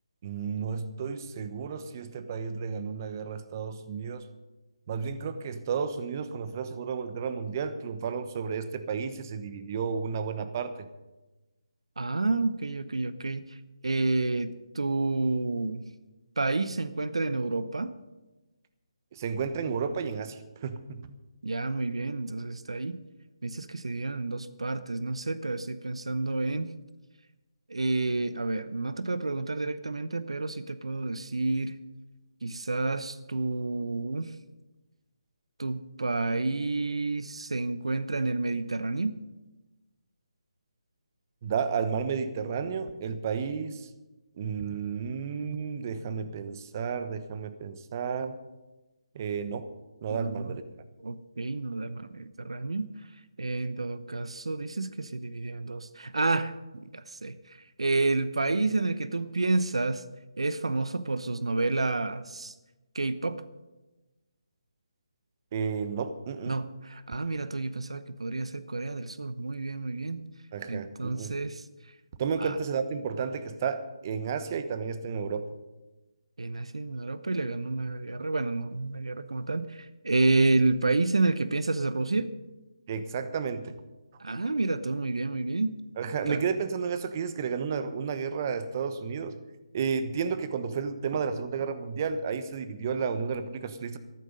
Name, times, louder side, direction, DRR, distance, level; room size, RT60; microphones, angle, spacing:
voice 1, 0.2-4.3 4.9-10.9 19.1-21.0 41.4-43.9 44.4-48.4 49.1-49.7 50.0-50.6 65.5-66.6 70.5-71.3 72.2-75.5 82.9-83.7 86.0-89.4 89.7-94.0, right 6 dB, 35° right, 11 dB, 1.1 m, -32 dB
voice 2, 12.0-13.6 13.8-15.8 16.4-18.0 21.4-23.0 23.4-26.8 27.7-31.8 32.4-34.4 35.6-39.2 50.1-50.6 51.0-52.9 53.4-60.0 60.4-62.5 62.9-63.4 66.5-70.3 70.7-71.6 72.4-72.6 76.4-82.3 84.2-85.8 86.3-86.4, right 3 dB, 80° right, 14 dB, 0.8 m, -29 dB
13.5 x 13.5 x 5.3 m, 1.1 s
figure-of-eight pair, 155°, 3 cm